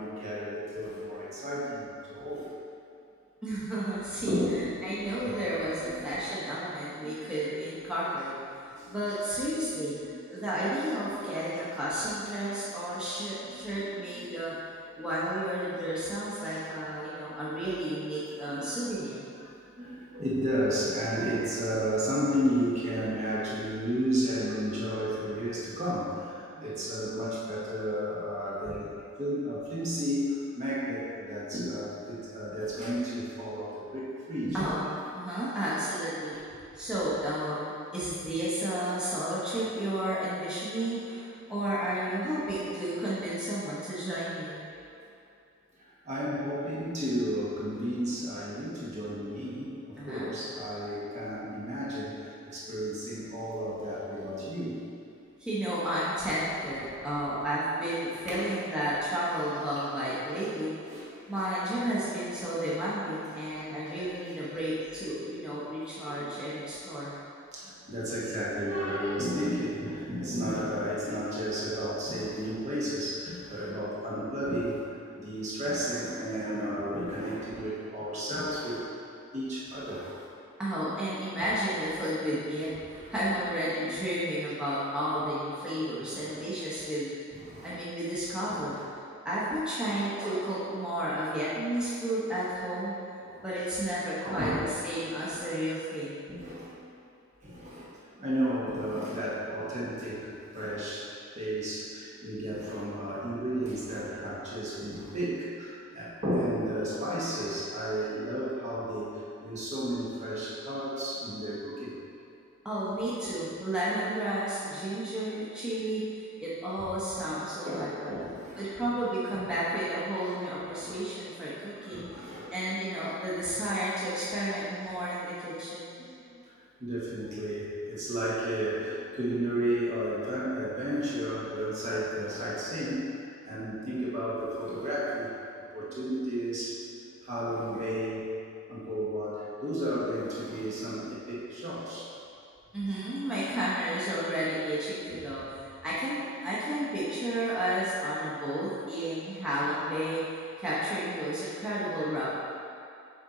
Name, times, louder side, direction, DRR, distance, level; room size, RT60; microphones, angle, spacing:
voice 1, 0.0-2.6 4.3-4.7 5.2-5.4 5.8-6.1 7.0-7.2 8.7-8.9 9.6-9.7 10.0-10.1 11.1-11.4 13.4-13.6 14.9-15.0 15.9-16.1 18.3-19.0 19.7-28.9 29.2-34.7 36.3-36.4 41.1-41.2 44.7-44.9 46.0-54.8 56.8-57.1 58.3-58.7 60.0-60.1 60.9-61.2 62.5-62.7 65.9-66.4 67.5-74.9 75.1-78.9 79.3-80.2 82.9-83.1 83.8-83.9 86.2-86.5 87.3-87.8 88.5-88.9 89.9-90.6 93.3-93.5 94.2-94.7 95.3-95.4 96.3-96.8 97.4-111.9 116.8-116.9 117.2-118.6 119.3-119.4 120.8-121.1 121.9-122.5 126.0-126.4 126.8-135.3 135.7-136.8 137.2-138.2 138.7-142.1 145.1-145.3 146.6-146.7, equal, 35° right, -7 dB, 1.3 m, -33 dB
voice 2, 3.4-4.4 4.8-8.4 8.9-14.5 15.0-19.2 26.5-26.9 34.5-34.8 35.1-36.4 36.7-44.6 50.0-50.3 55.4-60.7 61.3-67.1 80.6-82.7 83.1-87.1 87.6-88.8 89.2-92.9 93.4-96.3 112.6-118.1 118.6-126.0 142.7-152.3, right 1 dB, 5° right, -10 dB, 1.0 m, -32 dB
6.7 x 4.4 x 3.8 m, 2.5 s
head